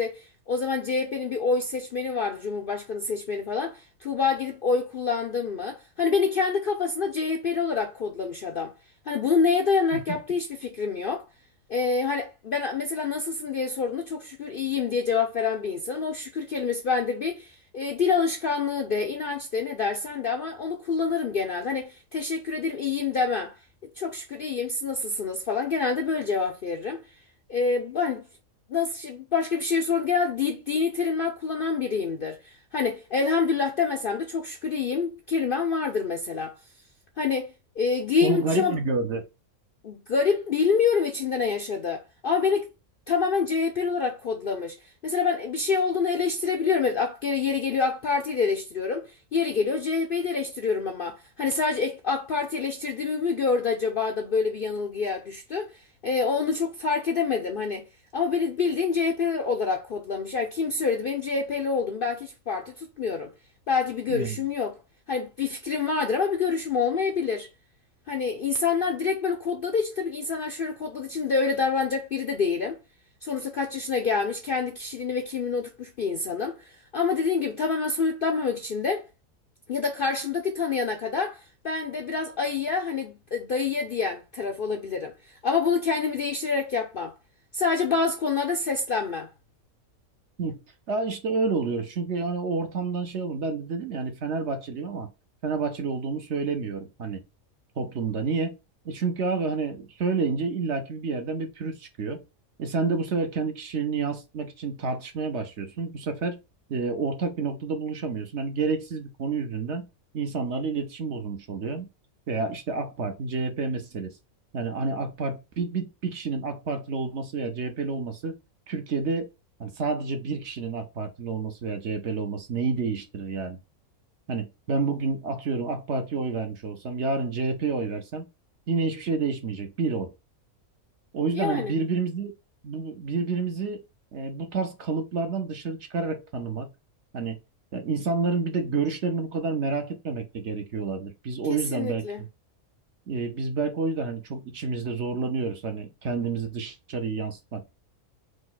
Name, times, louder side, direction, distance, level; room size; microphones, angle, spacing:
voice 1, 0.0-8.7 9.1-11.2 11.7-23.5 24.0-27.0 27.5-28.3 28.7-36.6 37.2-38.8 39.8-42.7 43.1-57.9 58.1-63.3 63.7-64.8 65.1-67.5 68.1-72.8 73.2-79.1 79.7-87.1 87.5-89.3 131.3-131.7 141.5-142.2, left 5 dB, 60° left, 0.6 m, -27 dB
voice 2, 38.2-39.3 64.1-64.4 90.4-90.6 90.9-95.1 95.4-97.2 97.8-98.6 98.8-102.2 102.6-106.4 106.7-109.9 110.1-111.9 112.3-114.1 114.5-118.4 118.7-119.3 119.6-123.6 124.3-128.2 128.7-130.1 131.1-132.3 132.6-133.8 134.1-136.7 137.1-137.4 137.7-142.0 143.1-147.7, right 4 dB, 55° right, 1.0 m, -29 dB
4.8 x 2.3 x 4.0 m
omnidirectional pair, 1.5 m